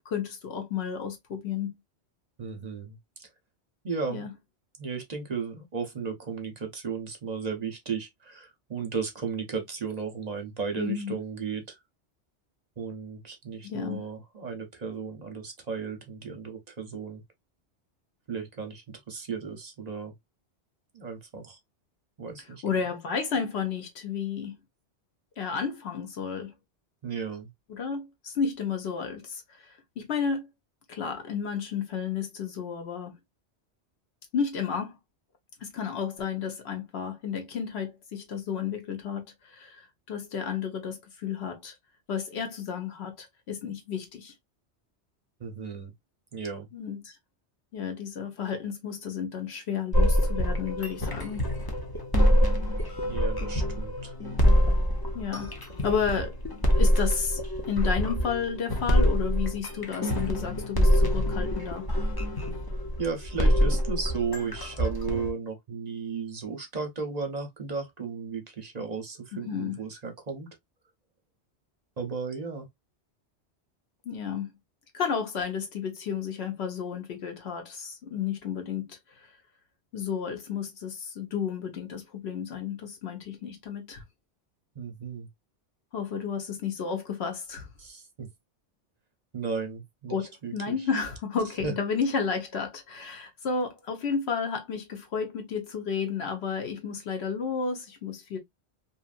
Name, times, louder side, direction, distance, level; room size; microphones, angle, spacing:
voice 1, 0.1-1.8 4.1-4.3 10.8-11.2 13.6-14.0 22.6-24.6 25.4-26.5 27.7-30.4 30.9-33.1 34.3-35.0 35.6-41.7 42.1-44.3 46.7-47.2 47.7-51.5 55.1-55.5 55.8-56.4 56.7-57.4 57.7-61.9 69.3-69.8 74.0-74.5 74.9-79.3 79.9-84.0 85.9-87.7 90.1-98.4, left 6 dB, 65° left, 1.1 m, -32 dB
voice 2, 2.4-3.3 3.8-4.2 4.8-11.7 12.8-17.2 18.3-20.1 20.9-21.6 22.2-22.6 27.0-27.5 45.4-45.9 46.3-46.7 53.1-54.1 63.0-70.5 72.0-72.7 84.8-85.3 87.8-88.3 89.3-90.2 90.4-90.8 91.6-91.7, right 5 dB, 45° right, 0.7 m, -35 dB
sound 1, 49.9-65.3, equal, 25° left, 0.5 m, -25 dB
2.8 x 2.5 x 2.4 m
omnidirectional pair, 1.2 m